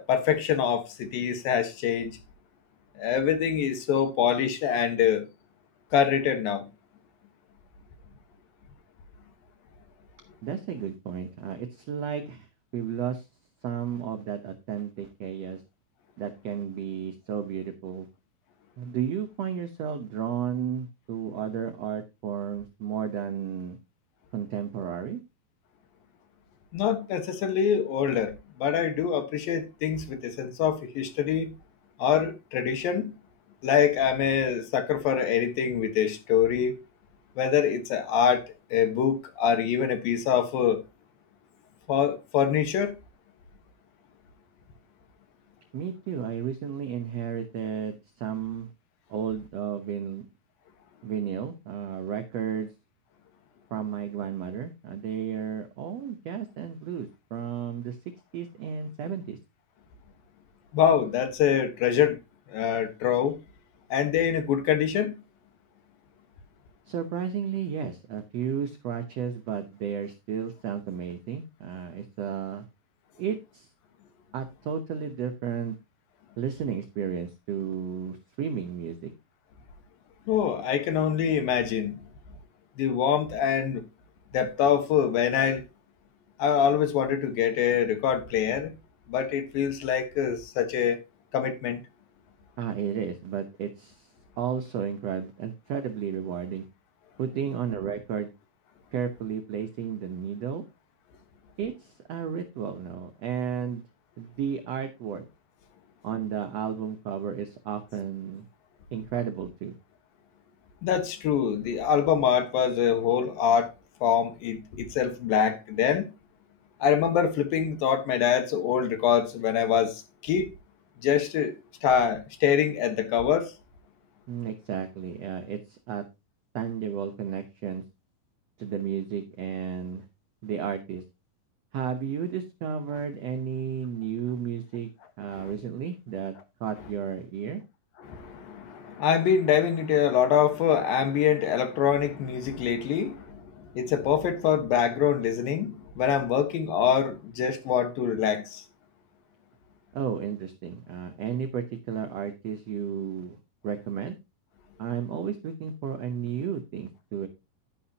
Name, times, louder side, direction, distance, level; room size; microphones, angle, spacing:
voice 1, 0.0-2.2 3.0-5.3 5.9-6.6 26.7-31.5 32.0-33.1 33.6-36.7 37.4-40.8 41.9-42.9 60.7-62.2 62.5-63.4 63.9-65.1 80.3-82.0 82.8-83.9 84.3-85.6 86.4-88.7 89.1-91.0 91.3-91.8 110.8-113.7 114.0-116.1 116.8-120.5 121.0-121.5 121.8-123.5 135.3-135.5 138.0-148.6, left 8 dB, 70° left, 3.0 m, -25 dB
voice 2, 10.4-12.5 12.7-13.3 13.6-15.6 16.2-18.1 18.8-23.8 24.3-25.2 45.7-48.7 49.1-50.3 51.0-52.7 53.7-58.0 58.3-59.4 66.9-72.6 73.2-73.7 74.3-75.8 76.4-79.1 92.6-96.7 97.2-98.3 98.9-100.6 101.6-103.8 104.2-105.3 106.0-108.5 108.9-109.7 124.3-126.0 126.5-127.8 128.6-130.0 130.4-131.0 131.7-134.9 135.2-136.3 136.6-137.6 149.9-153.4 153.6-154.2 154.8-157.3, right 8 dB, 90° right, 1.4 m, -33 dB
11.5 x 10.0 x 2.8 m
omnidirectional pair, 4.3 m